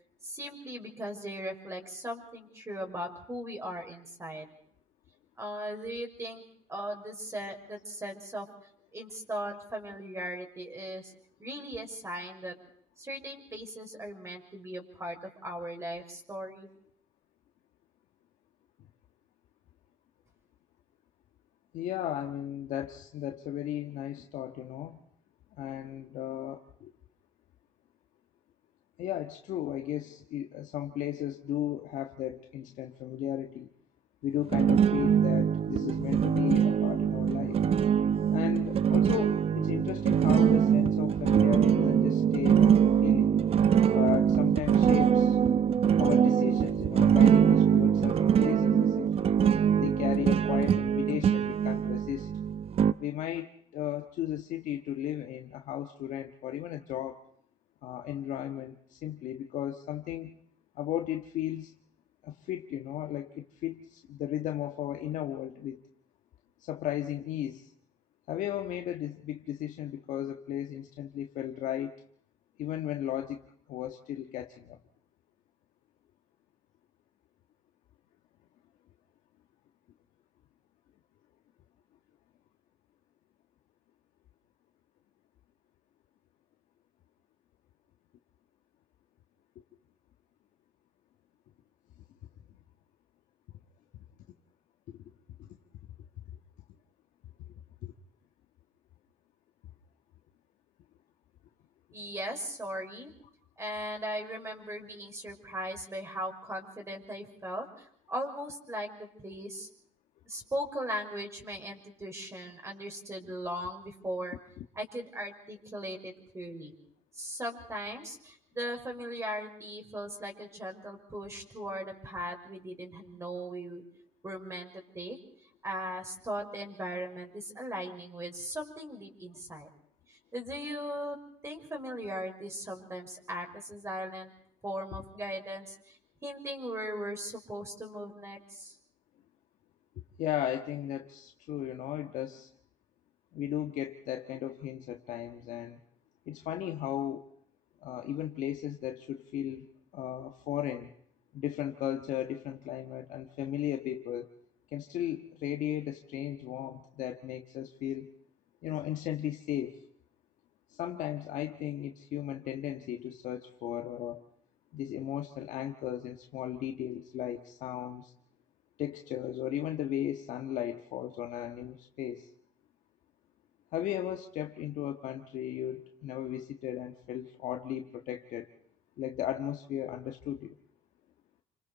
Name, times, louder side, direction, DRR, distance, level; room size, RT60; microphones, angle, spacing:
voice 1, 0.2-4.5 5.4-6.4 6.7-8.5 8.9-11.1 11.4-12.5 13.0-16.7 101.9-103.1 103.6-109.7 110.3-114.4 114.7-116.7 117.1-123.8 124.2-125.2 125.6-129.7 130.1-131.2 131.4-134.3 134.6-136.0 136.2-138.7, equal, 20° right, 2 dB, 5.9 m, -38 dB
voice 2, 21.7-25.0 25.6-26.9 29.0-33.7 34.2-37.6 38.3-43.4 43.9-45.4 46.0-49.1 49.8-52.3 53.0-53.5 53.7-57.2 57.8-60.4 60.7-61.7 62.2-65.8 66.6-67.7 68.3-72.0 72.6-73.4 73.7-74.8 94.9-95.0 95.4-95.5 97.8-97.9 140.2-142.5 143.3-145.8 146.3-147.2 147.8-149.7 149.9-150.9 151.3-154.3 154.7-158.1 158.6-159.8 160.7-164.2 164.7-168.1 168.8-172.3 173.7-178.5 179.0-180.5, left 11 dB, 75° left, 4 dB, 1.5 m, -35 dB
sound 1, 34.5-52.9, right 8 dB, 50° right, 0.8 m, -24 dB
29.5 x 25.0 x 4.2 m, 0.63 s
cardioid pair, 100°, 13 cm